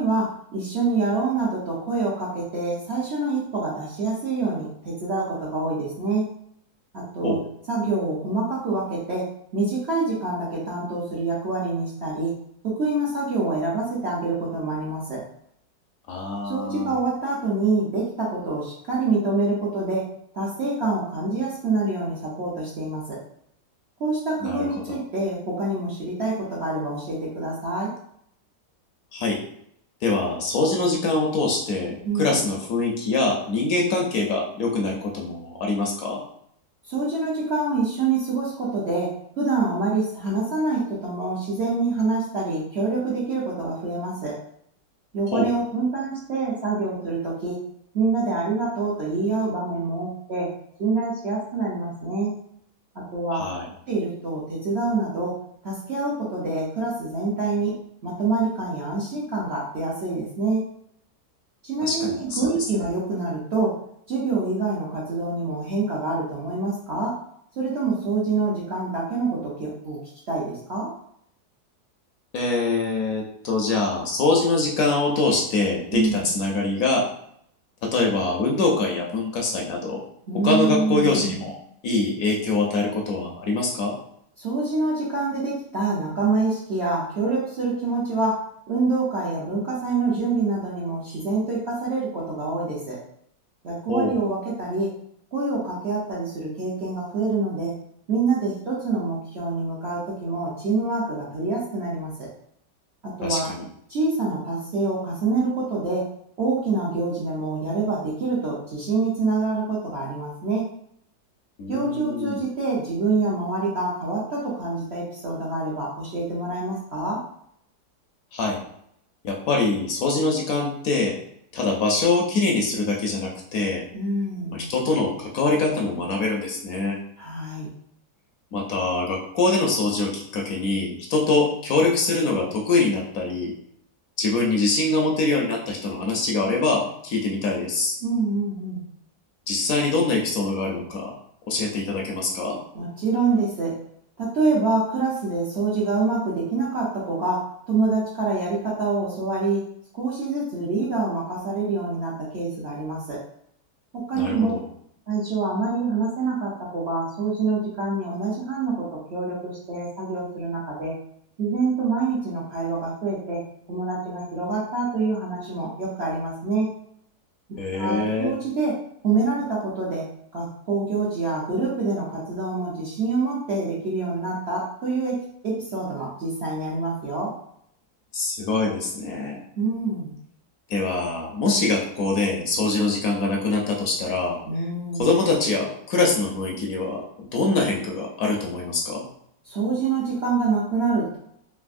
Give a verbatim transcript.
は一緒にやろうなどと声をかけて最初の一歩が出しやすいように手伝うことが多いですね。あと、作業を細かく分けて短い時間だけ担当する役割にしたり、得意な作業を選ばせてあげることもあります。掃除が終わった後にできたことをしっかり認めることで達成感を感じやすくなるようにサポートしています。こうした工夫について他にも知りたいことがあれば教えてくださはい。では、掃除の時間を通して、い。うクラんスの雰囲気や人間関係が良くなることもありますか？掃除の時間を一緒に過ごすことで、普段あまり話さない人とも自然に話したり協力できることが増えます。汚れをほう。分担して作業するとき、みんなでありがとうと言い合う場面も多くて、信頼しやすくなりますね。あとは、は困っている人を手伝うなど、助け合うことでクラス全体にまとまり感や安心感が出やすいですね。ちい。なみ確かににそう雰囲気がですね。良くなると、授業以外の活動にも変化があると思いますか？それとも掃除の時間だけのことを聞きたいですか？えーっと、じゃあ、掃除の時間を通してできたつながりが、例えば運動会や文化祭など、うー他の学校行ん。事にもいい影響を与えることはありますか？掃除の時間でできた仲間意識や協力する気持ちは、運動会や文化祭の準備などにも自然と活かされることが多いです。役割をおう。分けたり、声を掛け合ったりする経験が増えるので、みんなで一つの目標に向かうときもチームワークが取りやすくなります。あと確かは、に。小さな達成を重ねることで、大きな行事でもやればできると自信につながることがありますね。うー行事を通ん。じて自分や周りが変わったと感じたエピソードがあれば教えてもらえますか？はい。やっぱり掃除の時間って、ただ場所をきれいにするだけじゃなくて、うん、まあ人との関わり方も学べるんですね。はい。また、学校での掃除をきっかけに、人と協力するのが得意になったり、自分に自信が持てるようになった人の話があれば聞いてみたいです。うんうんうん。実際にどんなエピソードがあるのか教えていただけますか？もちろんです。例えば、クラスで掃除がうまくできなかった子が友達からやり方を教わり、少しずつリーダーを任されるようになったケースがあります。他なにも、るほど。最初はあまり話せなかった子が掃除の時間に同じ班の子と協力して作業する中で、自然と毎日の会話が増えて友達が広がったという話もよくありますね。また、行ええ事で褒められたことで学校行事やグループでの活動も自信を持ってできるようになったというエピソードも実際にありますよ。すごいですね。うん。では、もし学校で掃除の時間がなくなったとしたら、う子ん。供たちやクラスの雰囲気にはどんな変化があると思いますか？掃除の時間がなくなる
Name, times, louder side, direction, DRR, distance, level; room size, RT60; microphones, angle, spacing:
voice 1, 0.0-6.3 6.9-7.4 7.7-12.3 12.6-15.2 16.4-20.0 20.3-23.2 24.0-27.9 32.0-32.4 36.8-44.4 45.1-47.6 47.9-50.5 50.8-52.3 52.9-53.4 53.9-55.4 55.6-57.8 58.0-60.6 61.6-63.8 64.1-67.2 67.6-70.0 70.3-70.9 75.9-76.3 80.3-81.3 84.4-93.0 93.6-94.9 95.3-97.7 98.1-102.3 103.0-103.5 103.9-106.1 106.4-110.7 111.7-117.2 123.9-124.7 127.2-127.7 138.0-138.8 142.7-143.8 144.2-149.6 149.9-153.2 153.9-154.5 155.1-160.9 161.4-166.7 167.8-168.8 169.0-170.0 170.3-177.3 179.6-180.1 184.4-185.1 189.5-191.2, right 3 dB, 55° right, -5 dB, 0.7 m, -26 dB
voice 2, 16.1-17.0 24.4-25.0 29.1-29.4 30.0-36.2 45.3-45.5 53.3-53.7 61.8-62.5 72.3-77.1 77.8-80.0 80.4-81.5 81.8-84.0 93.9-94.2 103.2-103.6 111.6-112.4 118.3-118.6 119.2-121.2 121.5-123.8 124.5-127.0 128.5-133.5 134.2-138.0 139.5-141.2 141.5-142.6 154.1-154.6 167.6-168.3 178.1-179.4 180.7-184.4 185.0-187.1 187.3-189.1, left 3 dB, 70° left, 0 dB, 0.9 m, -24 dB
3.4 x 2.5 x 2.4 m, 0.69 s
omnidirectional pair, 1.7 m